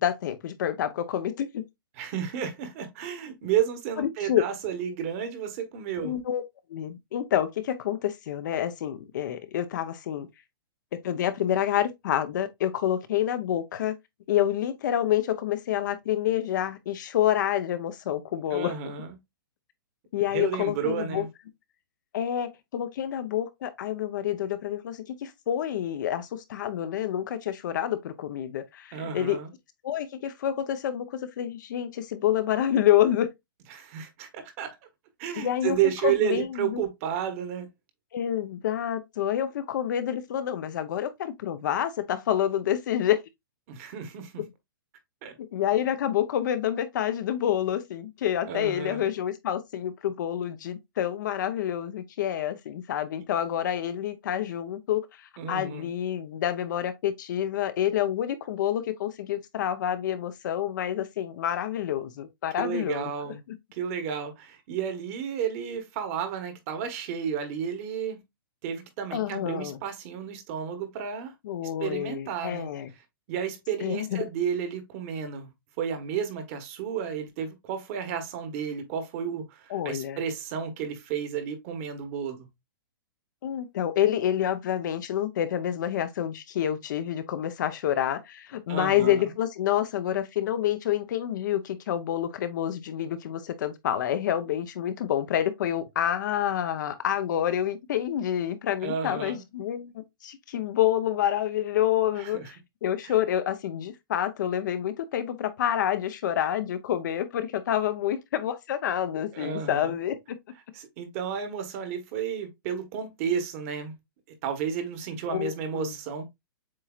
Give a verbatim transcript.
Dá tempo de perguntar, porque eu comi tudo. Mesmo sendo um Porque pedaço ali grande, você comeu? Enorme. Então, o que que aconteceu, né, assim, eh, eu estava assim, eu eu dei a primeira garfada, eu coloquei na boca e eu literalmente eu comecei a lacrimejar e chorar de emoção com o bolo. Aham. E aí eu coloquei Relembrou, na boca né. é, coloquei na boca, aí o meu marido olhou pra mim e falou assim: "Que que foi?", assustado, né, nunca tinha chorado por comida. Ele: "Que Aham. que foi? Que que foi? Aconteceu alguma coisa?", eu falei: "Gente, esse bolo é maravilhoso". E aí Você eu fui deixou ele ali comendo preocupado, né. Exato. Aí eu fui comendo, ele falou: "Não, mas agora eu quero provar, você tá falando desse jeito". E aí ele acabou comendo a metade do bolo, assim, que até ele Aham. arranjou um espacinho para o bolo de tão maravilhoso que é, assim, sabe. Então agora ele tá junto, Uhum. ali, da memória afetiva, ele é o único bolo que conseguiu destravar a minha emoção, mas assim, maravilhoso, Que maravilhoso. legal, que legal. E ali ele falava, né, que estava cheio, ali ele teve que também que abrir um Aham. espacinho no estômago pra Foi, experimentar, né. é. E a Sim. experiência dele ali comendo, foi a mesma que a sua? Ele teve qual foi a reação dele? Qual foi o a Olha expressão que ele fez ali comendo o bolo? Então, ele ele obviamente não teve a mesma reação de que eu tive, de começar a chorar, mas ele Aham. falou assim: "Nossa, agora finalmente eu entendi o que que é o bolo cremoso de milho que você tanto fala, é realmente muito bom". Pra ele foi o: "Ah, agora eu entendi". E pra mim estava: Aham. "Gente, que bolo maravilhoso". Eu chorei eu assim, de fato, eu levei muito tempo pra parar de chorar, de comer, porque eu estava muito emocionada, assim, Aham. sabe. S então a emoção ali foi pelo contexto, né. E talvez ele não sentiu a mesma Foi. emoção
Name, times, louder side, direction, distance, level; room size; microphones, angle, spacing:
voice 1, 0.0-1.6 4.0-4.4 6.0-6.4 6.7-10.3 11.0-14.0 14.3-18.7 20.1-21.2 22.1-29.4 29.8-33.3 35.4-35.8 36.0-36.8 38.1-43.2 45.4-55.1 55.5-63.1 63.5-63.6 69.1-69.8 71.4-72.9 73.8-74.2 79.7-80.2 83.4-110.4 115.3-115.9, left 11 dB, 55° left, 0.7 m, -28 dB
voice 2, 2.0-6.1 18.5-19.1 20.3-21.3 28.9-29.5 33.7-34.8 35.2-37.7 43.7-44.3 45.2-45.4 48.5-49.1 55.4-55.9 62.6-63.4 63.7-68.2 68.6-71.3 71.8-72.7 73.3-75.5 75.8-82.5 88.7-89.2 98.8-99.4 102.2-102.5 103.0-103.1 109.3-109.9 110.7-114.0 114.4-116.2, right 8 dB, 40° right, 1.2 m, -32 dB
7.5 x 2.8 x 2.4 m
hypercardioid pair, 150°, 12 cm